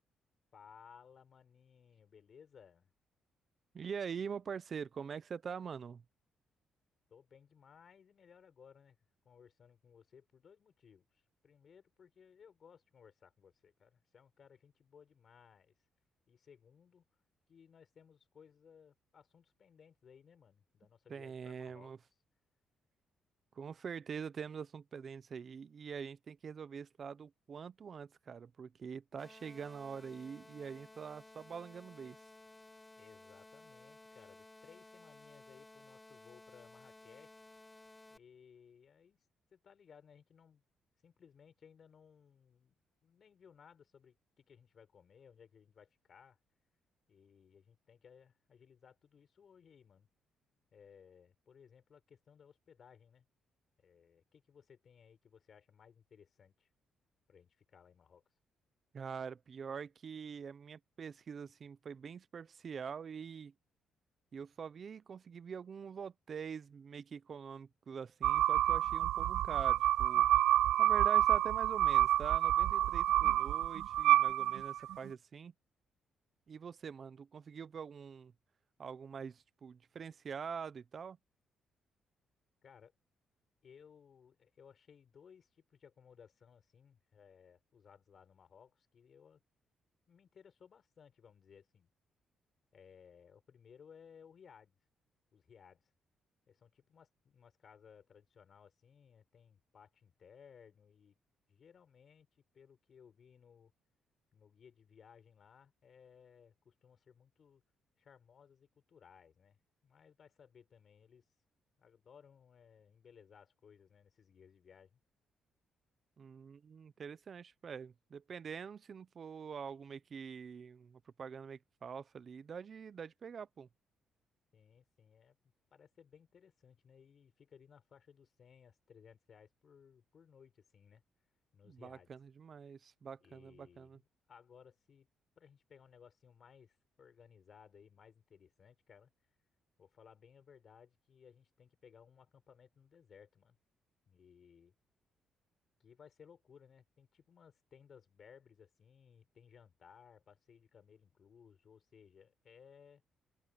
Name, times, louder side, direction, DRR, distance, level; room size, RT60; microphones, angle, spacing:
voice 1, 0.5-2.9 7.1-9.0 9.2-15.7 16.3-17.0 17.5-21.9 33.0-37.4 38.1-39.2 39.5-40.6 41.0-46.4 47.1-50.1 50.7-53.3 53.8-56.7 57.3-58.2 82.6-82.9 83.6-89.4 90.1-91.9 92.7-94.8 95.3-95.9 96.5-101.1 101.5-103.7 104.3-107.6 108.0-109.6 109.8-111.3 111.8-115.0 124.5-131.0 131.5-132.1 133.2-135.1 135.4-139.1 139.8-143.6 144.1-144.7 145.8-153.0, left 7 dB, 50° left, 6.4 m, -61 dB
voice 2, 3.7-6.0 21.1-22.0 23.5-32.2 58.9-63.5 64.3-70.3 70.8-75.5 76.5-78.3 78.8-81.2 116.2-123.7 131.6-134.0, right 6 dB, 50° right, 0.7 m, -45 dB
sound 1, 29.2-38.2, left 2 dB, 15° left, 6.4 m, -57 dB
sound 2, 68.2-75.0, right 13 dB, 80° right, 0.4 m, -28 dB
open air
cardioid pair, 90°, 0 cm